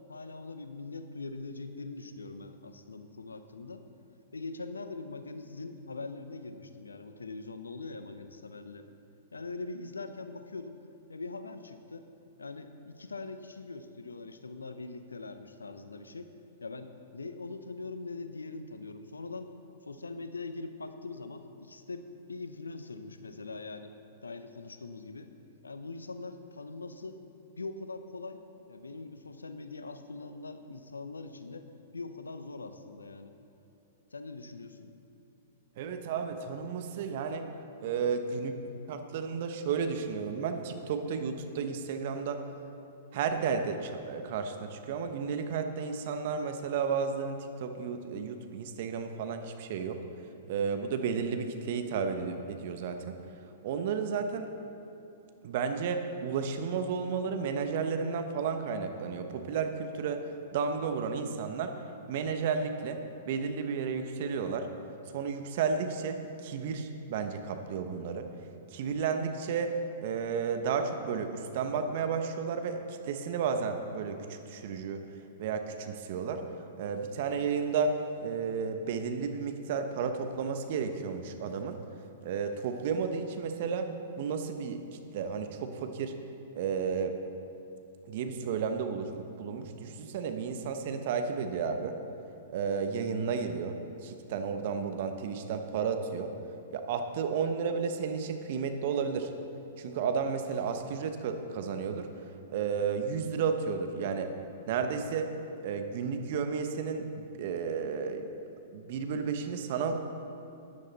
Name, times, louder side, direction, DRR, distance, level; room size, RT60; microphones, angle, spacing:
voice 1, 0.1-3.8 4.3-8.9 9.3-10.8 11.1-12.1 12.4-16.3 16.6-19.5 19.8-23.9 24.2-25.3 25.6-27.2 27.6-28.4 28.7-31.7 31.9-33.3 34.1-34.9 37.9-38.1, left 3 dB, 85° left, 9 dB, 0.7 m, -42 dB
voice 2, 35.8-37.5 37.8-38.5 38.9-42.4 43.1-50.0 50.5-53.2 53.6-54.5 55.4-60.2 60.5-61.7 62.1-64.7 65.1-68.3 68.7-69.7 70.0-75.0 75.4-76.4 76.8-78.0 78.2-81.8 82.2-83.9 84.2-84.8 85.1-86.2 86.5-87.2 88.1-92.0 92.5-96.3 96.7-99.3 99.8-102.1 102.5-104.3 104.7-105.3 105.6-108.3 108.7-110.0, right 6 dB, 55° right, 7 dB, 1.0 m, -32 dB
13.5 x 9.9 x 4.1 m, 2.9 s
hypercardioid pair, 110°, 0 cm